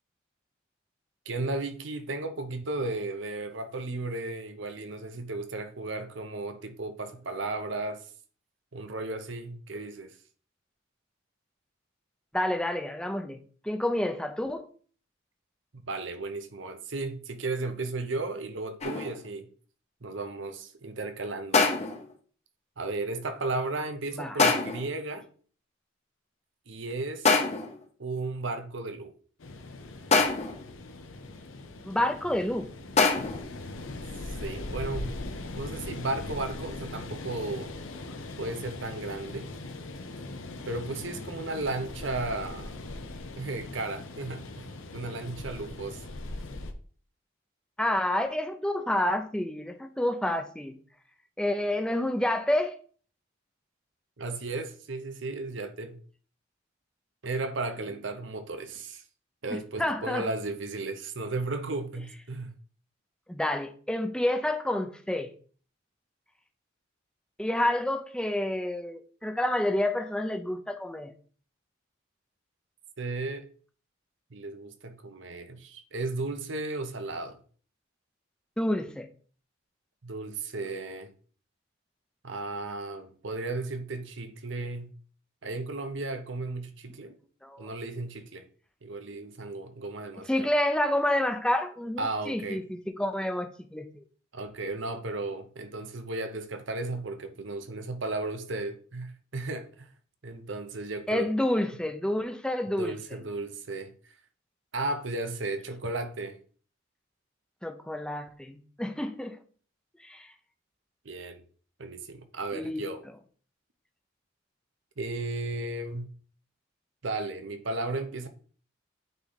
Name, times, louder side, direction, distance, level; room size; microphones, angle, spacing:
voice 1, 1.3-8.1 8.7-10.1 15.8-19.5 20.0-21.7 22.8-25.3 26.7-27.4 28.0-29.1 34.4-35.2 35.5-37.7 38.4-39.5 40.7-42.8 43.4-44.7 44.9-46.0 54.2-56.0 57.2-59.0 59.4-62.5 73.0-73.5 74.3-77.4 80.0-81.1 82.2-84.9 85.4-87.2 87.6-88.5 88.8-90.5 92.0-92.6 94.3-99.9 100.2-101.3 102.8-103.9 104.7-106.4 111.0-111.4 111.8-113.0 115.0-116.1 117.0-118.3, right 2 dB, 65° right, 0.9 m, -34 dB
voice 2, 12.3-14.7 24.2-24.4 31.9-32.7 47.8-50.7 51.4-52.8 59.5-60.3 63.3-65.3 67.4-71.1 78.6-79.1 87.4-87.7 90.3-94.0 101.1-103.0 107.6-109.4 110.0-110.3 112.5-112.8, left 1 dB, 5° left, 0.6 m, -29 dB
sound 1, 18.8-19.2 21.5-22.1 24.4-24.9 27.2-27.8 30.1-30.7 33.0-33.5, left 4 dB, 35° left, 0.8 m, -24 dB
sound 2, 29.4-46.7, left 2 dB, 80° left, 0.8 m, -40 dB
9.0 x 3.3 x 4.0 m
head